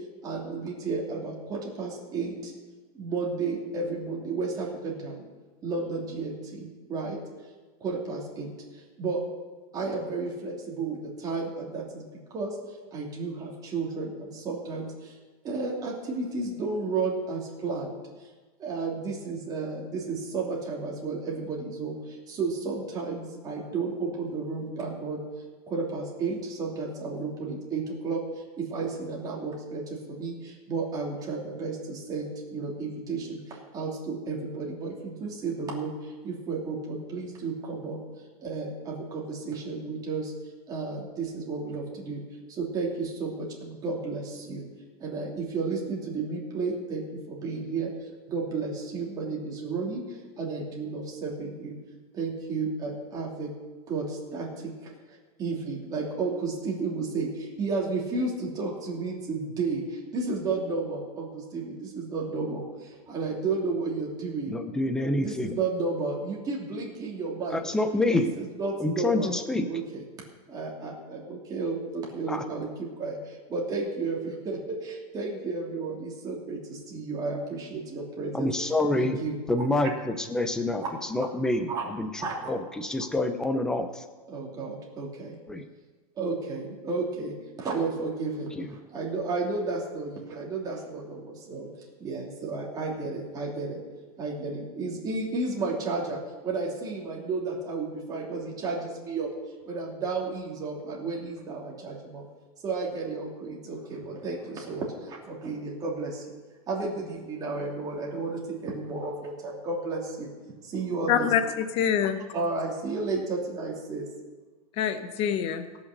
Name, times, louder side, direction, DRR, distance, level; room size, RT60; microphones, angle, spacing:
voice 1, 0.2-2.5 2.9-5.2 5.6-7.2 7.8-9.2 9.7-12.1 12.3-12.6 12.9-15.2 15.4-18.3 18.6-25.2 25.7-38.0 38.4-40.3 40.7-42.2 42.5-44.6 45.0-51.8 52.1-53.5 53.9-54.7 55.1-64.5 65.2-67.6 68.1-69.3 69.7-70.0 70.5-78.5 78.9-79.4 81.7-81.8 82.2-82.5 84.3-85.4 86.2-93.8 94.2-96.2 96.4-99.3 99.6-102.2 102.6-106.3 106.7-110.3 110.6-111.3 112.3-114.1, right 4 dB, 20° right, -3 dB, 2.7 m, -32 dB
voice 2, 64.5-65.6 67.5-68.3 68.8-69.7 72.3-72.4 78.3-79.2 79.5-80.8 81.1-82.1 82.5-84.0 85.5-85.7 88.6-88.7, left 2 dB, 5° left, 7 dB, 0.6 m, -27 dB
voice 3, 111.1-112.2 114.7-115.6, left 8 dB, 30° left, 9 dB, 0.9 m, -25 dB
18.0 x 6.1 x 6.6 m, 1.3 s
supercardioid pair, 160°, 19 cm